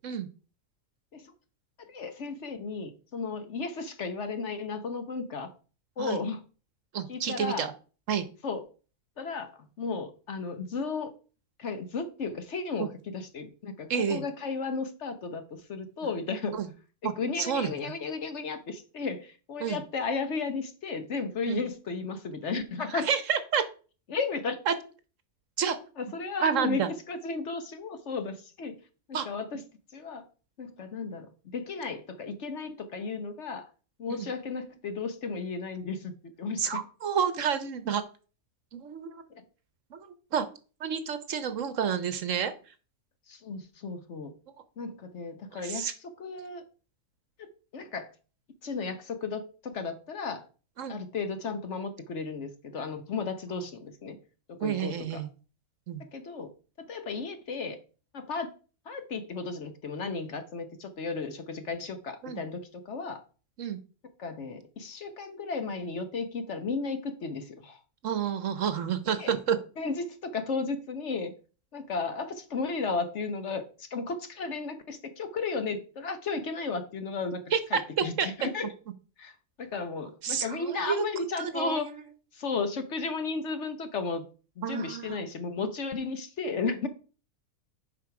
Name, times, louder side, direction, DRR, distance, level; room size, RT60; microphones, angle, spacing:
voice 1, 1.9-5.5 6.0-6.4 7.1-7.7 8.4-8.6 9.2-9.5 9.8-11.1 11.6-16.6 17.0-23.1 24.1-24.6 26.0-26.8 27.1-28.7 29.3-29.6 29.9-30.2 30.6-31.3 31.5-33.7 34.0-36.8 43.3-44.3 44.8-46.6 47.4-48.1 48.6-50.5 50.9-54.2 54.5-55.2 56.0-56.5 56.8-57.8 58.1-58.5 58.9-63.2 64.2-67.8 69.2-69.3 69.8-71.3 71.7-77.4 77.7-78.7 79.2-79.3 79.6-81.9 82.3-84.2 84.6-86.9, left 4 dB, 55° left, 8 dB, 1.1 m, -34 dB
voice 2, 6.9-7.7 8.1-8.2 12.8-12.9 13.9-14.2 16.0-16.1 16.5-16.7 17.0-17.7 19.6-19.8 21.5-21.6 22.9-23.6 24.7-24.8 25.6-25.8 26.4-26.9 29.1-29.3 34.1-34.3 36.6-38.0 38.7-39.2 39.9-40.5 40.8-42.5 45.5-45.9 50.8-51.0 53.5-53.7 54.6-55.3 55.9-56.0 62.2-62.4 63.6-63.8 68.0-69.6 77.5-77.8 78.2-78.3 80.2-81.0 81.4-81.9 84.6-85.2, right 7 dB, 60° right, 11 dB, 1.1 m, -29 dB
7.5 x 5.3 x 4.8 m, 0.37 s
omnidirectional pair, 1.5 m